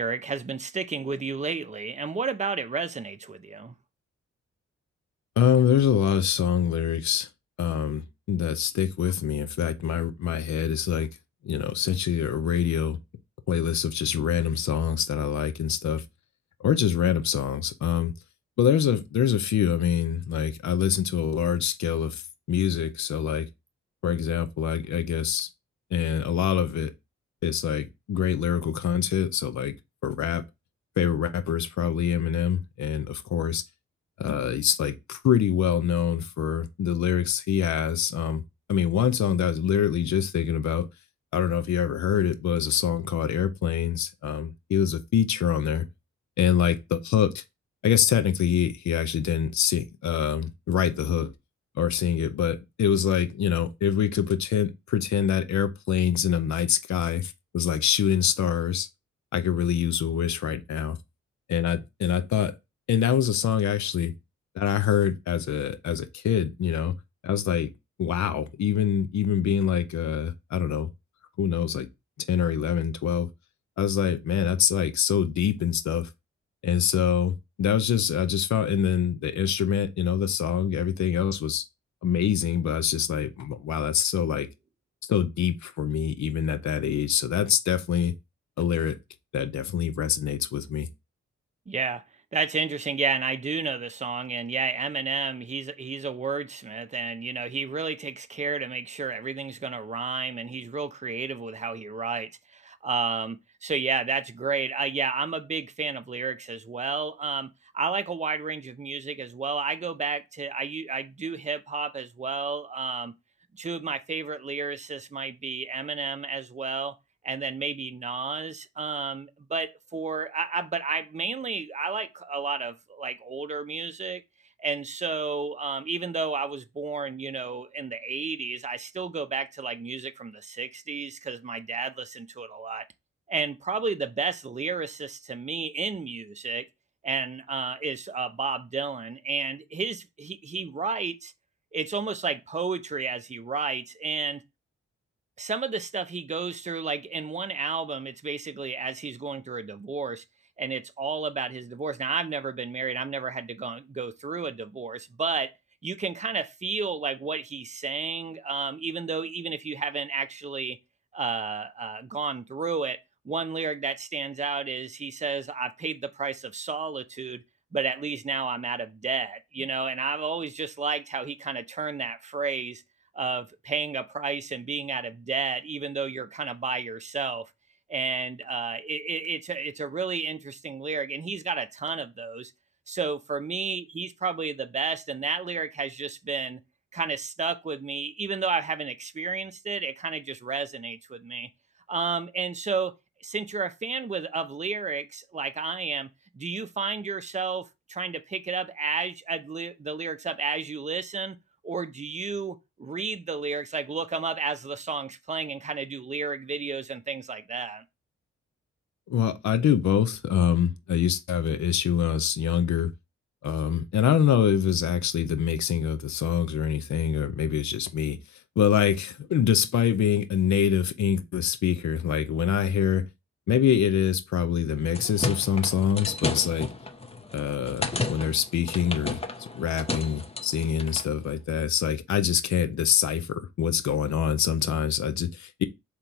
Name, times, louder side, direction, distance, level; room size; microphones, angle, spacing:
voice 1, 0.0-3.7 91.7-92.0 92.3-113.1 113.6-116.9 117.2-124.2 124.6-132.8 133.3-136.7 137.0-141.3 141.7-144.4 145.4-150.2 150.6-155.5 155.8-160.8 161.1-163.0 163.2-167.4 167.7-172.8 173.1-177.5 177.9-182.5 182.9-186.6 186.9-191.5 191.9-192.9 193.2-196.1 196.3-201.4 201.6-207.8, right 4 dB, 25° right, 0.6 m, -31 dB
voice 2, 5.4-7.3 7.6-11.1 11.4-13.0 13.5-16.0 16.6-18.1 18.6-22.2 22.5-23.5 24.0-25.5 25.9-26.9 27.4-29.7 30.0-30.4 31.0-33.6 34.2-38.4 38.7-40.9 41.3-45.9 46.4-47.4 47.8-51.3 51.8-58.9 59.3-61.0 61.5-62.6 62.9-64.1 64.6-66.9 67.2-67.7 68.0-70.9 71.4-71.9 72.3-73.3 73.8-76.1 76.6-81.7 82.0-84.5 85.1-88.1 88.6-89.0 89.3-90.9 209.1-212.9 213.4-218.2 218.6-223.1 223.5-226.7 227.3-235.6, left 9 dB, 70° left, 0.6 m, -25 dB
sound 1, 224.7-231.1, left 3 dB, 20° left, 0.7 m, -33 dB
3.8 x 3.0 x 4.5 m
cardioid pair, 45°, 29 cm